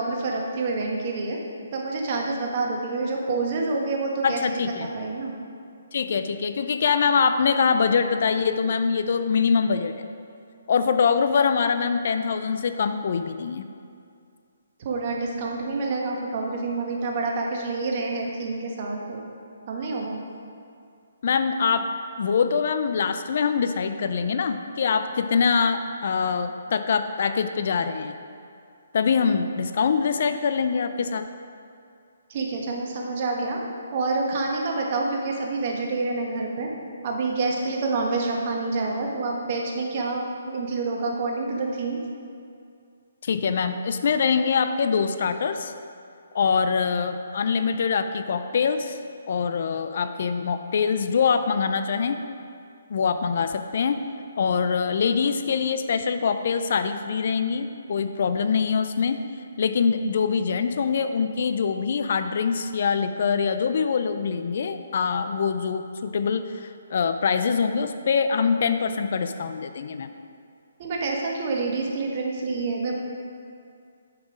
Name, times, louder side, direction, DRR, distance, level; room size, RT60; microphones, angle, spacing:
voice 1, 0.0-1.4 1.7-5.3 14.8-19.3 19.7-20.2 32.3-33.6 33.9-36.7 37.0-42.0 70.8-73.0, right 3 dB, 40° right, 0 dB, 1.3 m, -27 dB
voice 2, 4.2-4.9 5.9-10.0 10.7-13.7 21.2-21.9 22.2-28.1 28.9-31.2 43.2-45.7 46.3-49.0 49.3-52.2 52.9-54.0 54.4-59.2 59.6-70.1, left 6 dB, 55° left, 9 dB, 0.4 m, -24 dB
7.2 x 6.0 x 5.0 m, 2.4 s
hypercardioid pair, 145°, 0 cm